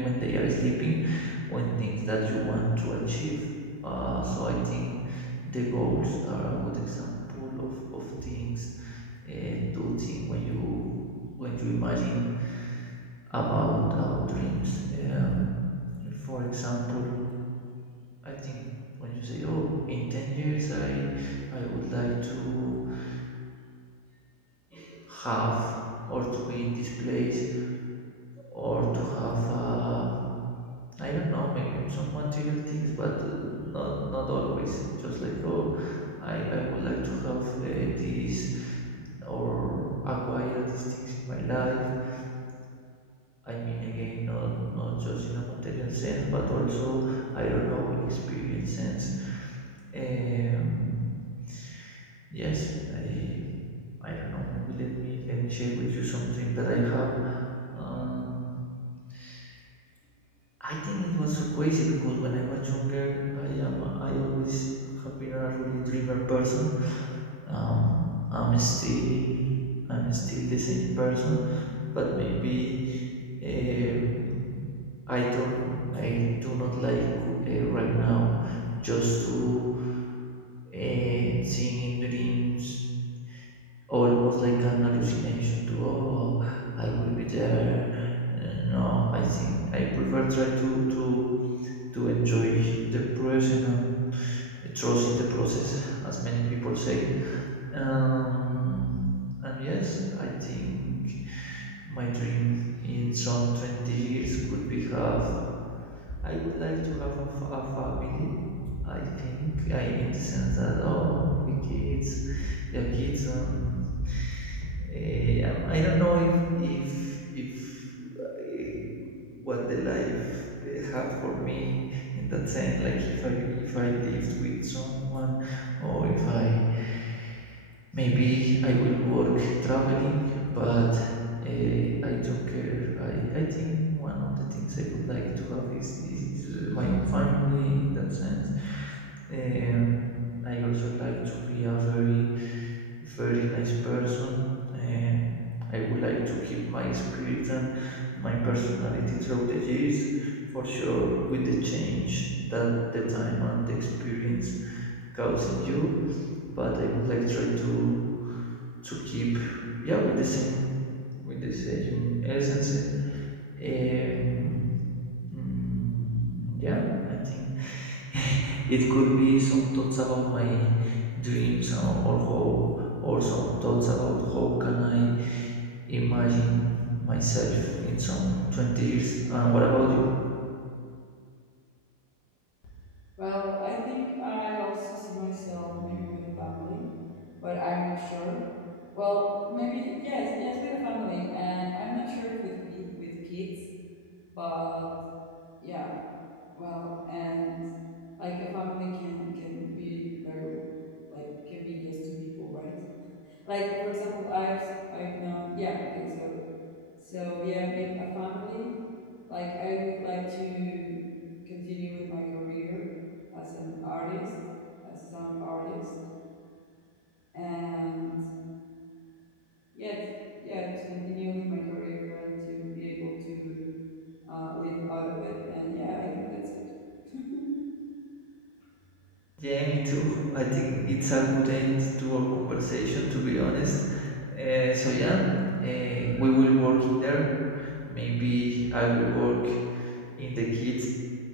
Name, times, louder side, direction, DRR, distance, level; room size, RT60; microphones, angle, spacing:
voice 1, 0.0-3.5 3.8-10.9 11.4-12.9 13.3-15.4 16.0-17.2 18.2-18.6 19.0-23.2 24.7-25.7 26.1-27.7 28.5-30.2 31.0-38.8 39.2-42.2 43.4-49.6 49.9-51.1 51.5-52.0 52.3-53.4 54.0-58.6 59.1-59.6 60.6-67.1 67.4-68.0 68.3-69.6 69.9-73.1 73.4-74.7 75.1-80.0 80.7-82.8 83.3-83.5 83.9-91.3 91.6-97.4 97.7-99.0 99.4-105.3 106.2-108.3 108.8-127.6 127.9-139.0 139.3-142.7 143.0-145.3 145.7-158.5 158.8-160.8 161.2-163.3 163.6-164.8 165.3-175.5 175.9-180.1 229.4-235.3 235.6-240.9, right 2 dB, ahead, -5 dB, 0.7 m, -28 dB
sound 1, 104.2-104.4 105.2-105.3 106.1-106.2 106.9-107.0 107.8-107.9 108.7-108.8 109.5-109.6 110.4-110.5 111.2-111.3 111.6-111.9 112.2-112.5 112.7-113.0 113.3-114.2 114.4-115.8, equal, 35° left, 1.1 m, -34 dB
voice 2, 183.2-186.9 187.4-188.5 188.9-193.5 194.3-194.9 195.6-196.0 196.6-197.6 198.2-200.6 201.1-202.7 203.3-206.4 207.1-208.9 209.3-211.0 211.5-212.9 213.3-214.3 214.8-215.9 217.3-218.1 219.7-220.0 220.4-223.6 224.3-227.5, left 1 dB, 80° left, -7 dB, 1.8 m, -33 dB
8.8 x 3.6 x 3.5 m, 2.2 s
omnidirectional pair, 1.8 m